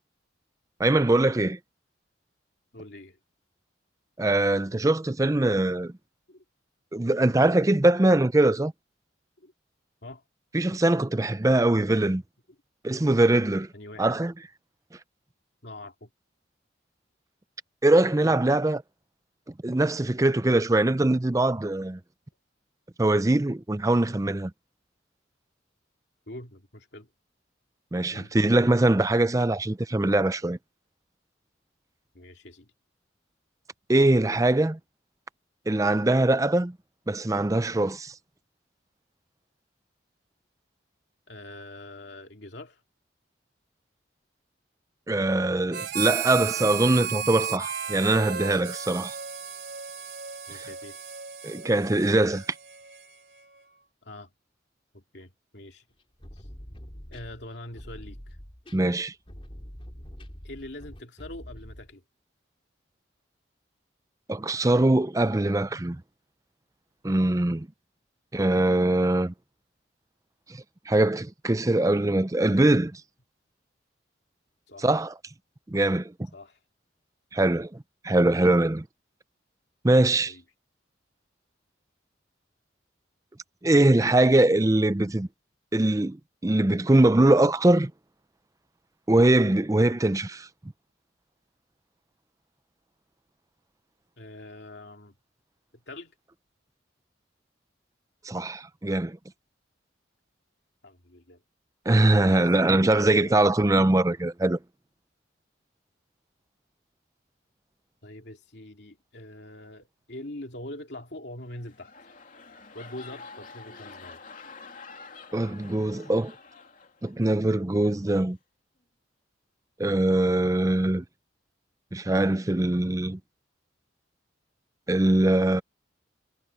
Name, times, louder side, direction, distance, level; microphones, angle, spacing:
voice 1, 0.8-1.6 4.2-5.9 6.9-8.7 10.5-12.2 12.8-13.7 14.0-14.3 17.8-18.8 19.6-22.0 23.0-24.5 27.9-30.6 33.9-34.8 35.7-36.8 37.1-38.1 45.1-49.2 50.5-50.7 51.4-52.4 58.7-59.1 64.3-66.0 67.0-67.7 68.3-69.3 70.5-73.0 74.8-75.1 75.7-76.1 77.3-78.9 79.8-80.3 83.6-85.3 85.7-87.9 89.1-90.5 98.2-99.2 101.9-104.6 115.3-116.3 117.0-118.4 119.8-121.0 121.9-123.2 124.9-125.6, right 2 dB, 15° right, 0.5 m, -22 dB
voice 2, 2.7-3.2 6.3-6.4 9.4-9.5 10.0-10.2 13.7-14.2 15.6-16.1 26.3-27.1 28.0-28.4 32.1-32.7 41.3-42.8 50.5-51.0 54.0-54.3 54.9-55.9 56.3-56.5 57.1-58.4 60.4-62.0 74.7-74.9 76.3-76.6 80.3-80.4 94.2-95.2 95.7-96.1 100.8-101.4 102.2-103.7 108.0-111.9 112.7-114.2, left 1 dB, 60° left, 2.7 m, -43 dB
Harmonica, 45.7-53.4, right 8 dB, 55° right, 3.5 m, -35 dB
sound 1, 56.0-61.9, equal, 30° left, 2.9 m, -44 dB
sound 2, 111.4-117.4 117.7-118.1, left 4 dB, 45° left, 3.0 m, -47 dB
head